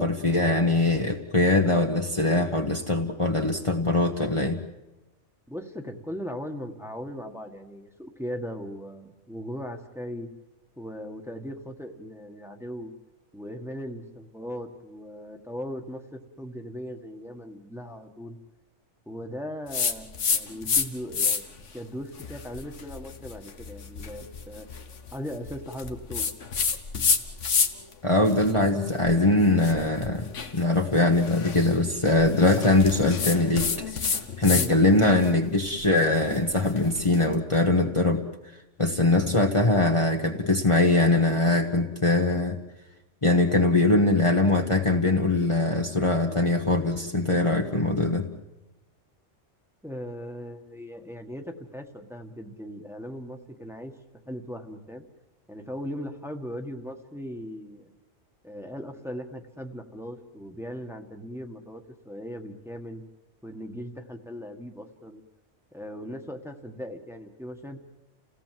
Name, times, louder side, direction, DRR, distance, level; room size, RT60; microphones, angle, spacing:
voice 1, 0.0-4.6 28.0-38.2 38.8-42.6 43.2-48.3, left 2 dB, 25° left, 2 dB, 1.4 m, -22 dB
voice 2, 5.5-10.3 10.8-12.9 13.3-18.4 19.0-24.7 25.1-26.3 34.5-34.7 49.8-53.9 54.3-55.0 55.5-57.9 58.4-63.0 63.4-65.2 65.7-67.8, equal, ahead, 4 dB, 1.7 m, -38 dB
sound 1, 19.7-20.9 21.1-21.6 22.1-27.9 28.3-34.7 35.0-37.2, left 5 dB, 85° left, 1.7 m, -29 dB
29.5 x 17.5 x 7.7 m, 1.0 s
omnidirectional pair, 1.2 m